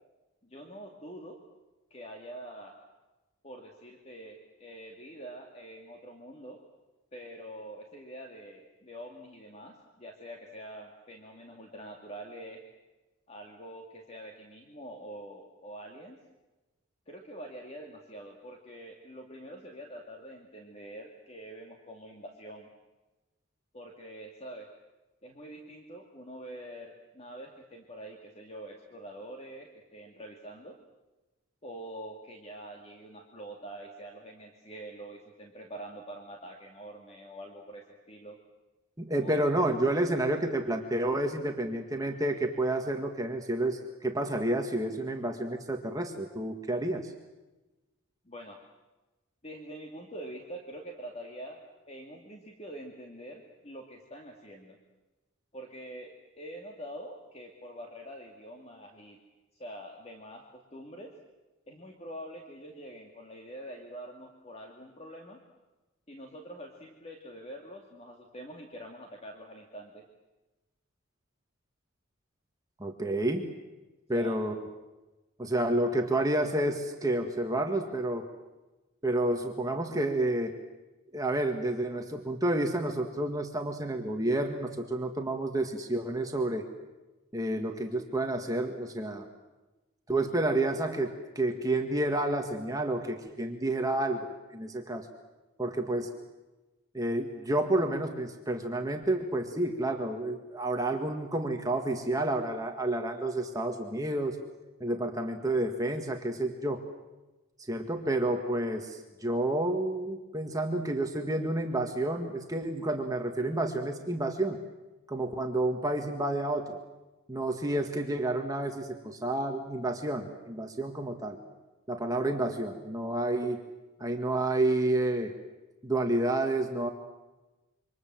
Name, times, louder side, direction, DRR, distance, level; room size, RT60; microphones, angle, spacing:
voice 1, 0.4-1.4 1.9-2.8 3.4-6.7 7.1-12.6 13.3-16.2 17.1-22.7 23.7-24.7 25.2-30.8 31.6-38.4 39.2-39.4 48.2-48.6 49.4-54.8 55.5-59.2 59.6-61.1 61.7-65.4 66.1-70.1 74.1-74.4, right 1 dB, 30° left, 2 dB, 2.4 m, -45 dB
voice 2, 39.0-47.1 72.8-73.4 74.1-74.6 75.4-78.3 79.0-80.5 81.1-86.7 87.3-89.3 90.1-95.1 95.6-96.1 96.9-104.4 104.8-106.8 107.7-114.6 115.1-116.8 117.3-121.4 121.9-123.6 124.0-125.3 125.8-126.9, right 1 dB, 15° right, 4 dB, 1.8 m, -30 dB
27.0 x 25.0 x 7.7 m, 1.1 s
head